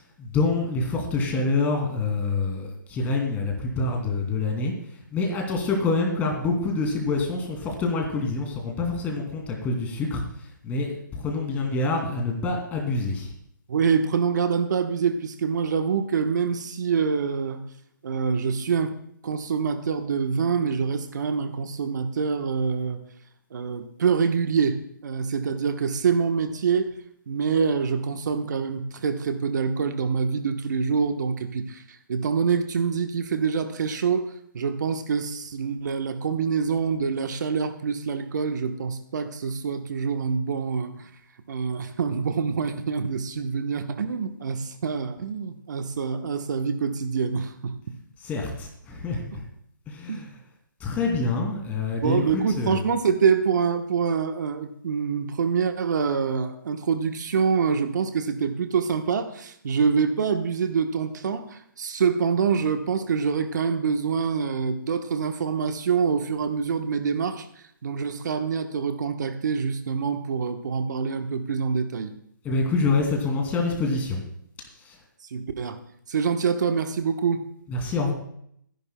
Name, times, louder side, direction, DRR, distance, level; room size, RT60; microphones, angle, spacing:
voice 1, 0.2-4.7 5.1-10.2 10.6-13.3 48.2-49.4 49.9-50.3 50.8-52.8 72.4-74.2 74.8-75.0 77.7-78.1, left 3 dB, 15° left, 1 dB, 2.5 m, -26 dB
voice 2, 13.7-17.6 18.0-18.9 19.2-23.0 23.5-26.9 27.3-41.1 41.5-47.7 49.3-49.4 50.1-50.3 52.0-67.5 67.8-72.1 75.3-75.8 76.1-77.4, right 6 dB, 60° right, 7 dB, 1.1 m, -26 dB
22.0 x 10.5 x 2.2 m, 0.69 s
hypercardioid pair, 150°, 11 cm